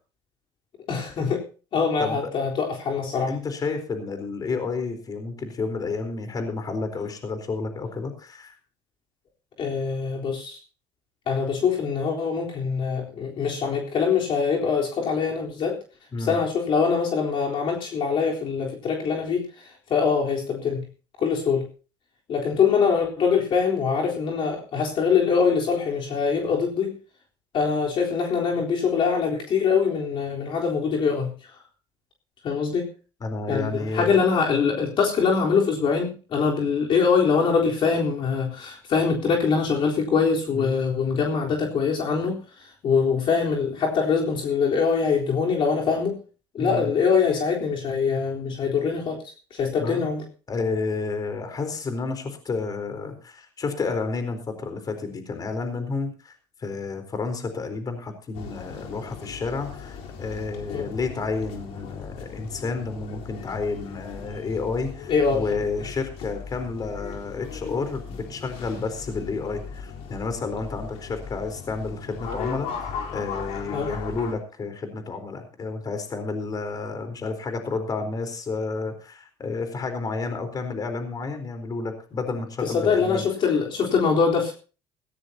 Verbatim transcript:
اه، ما طب هت- هتوقف حالنا الصراحة. انت شايف ان ال إيه آي في ممكن في يوم من الايام يحل محلك او يشتغل شغلك او كده؟ آه بص، انا بشوف ان هو ممكن، آه، مش عم الكلام مش هيبقى اسقاط عليا انا بالذات. بس انا امم. هشوف لو انا مثلا ما ما عملتش اللي عليا في ال- في التراك اللي انا فيه، فاه هيستبدلني بكل سهولة. لكن طول ما انا راجل فاهم وعارف ان انا هستغل الاي اي لصالحي مش هيبقى ضدي، انا شايف ان احنا نعمل بيه شغل اعلى بكتير قوي من من عدم وجود الاي اي. فاهم قصدي؟ انا يعني يعني الحاجه اللي انا ه- ال- التاسك اللي انا هعمله في اسبوعين انا بالاي اي، لو انا راجل فاهم، آه، فاهم التراك اللي انا شغال فيه كويس مم. و- ومجمع داتا كويسه عنه، و- وفاهم ال- حتى الريسبونس اللي الاي اي هيديهوني لو انا فاهمه، لا مم. الاي اي هيساعدني، مش هي مش هيضرني خالص، مش هيستبدلني آه. عمري. آه، حاسس ان انا شفت آه، شفت اعلانين الفتره اللي فاتت دي. كان اعلان منهم في فرنسا تقريبا، حاطين آه، لوحه في الشارع: آه، ليه تعين آه، انسان لما ممكن تعين اي اي؟ اي اي. وشركه كامله اتش ار بتشغل بس بالاي اي. يعني مثلا لو انت عندك شركه عايز تعمل خدمه عملاء، آه، يعملوا لك خدمه عملاء. لو انت عايز تعمل آه، مش عارف حاجه ترد على الناس آه، آه، في حاجة معينة، أو تعمل إعلان معين، يعملوا لك بدل ما تشغل تصدق بني ان انا آدمين. شفت ال... شفت الموضوع ده في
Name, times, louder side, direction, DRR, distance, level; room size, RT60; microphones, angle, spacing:
voice 1, 0.9-1.4 1.7-3.3 9.6-10.6 11.3-15.8 16.2-19.5 19.9-20.8 21.2-21.7 22.3-26.9 27.5-31.3 32.4-32.9 33.5-42.4 42.8-46.2 46.5-49.2 49.5-50.2 60.7-60.9 65.1-65.4 73.7-73.9 82.6-84.5, left 5 dB, 50° left, -1 dB, 3.9 m, -23 dB
voice 2, 2.0-2.3 3.3-8.6 16.1-16.4 33.2-34.1 40.5-40.9 46.6-46.9 49.8-50.1 50.5-56.3 56.6-83.2, left 4 dB, 35° left, 7 dB, 4.2 m, -30 dB
sound 1, 58.3-74.3, left 6 dB, 70° left, 3.8 m, -38 dB
17.0 x 16.5 x 2.9 m, 0.36 s
supercardioid pair, 95°, 11 cm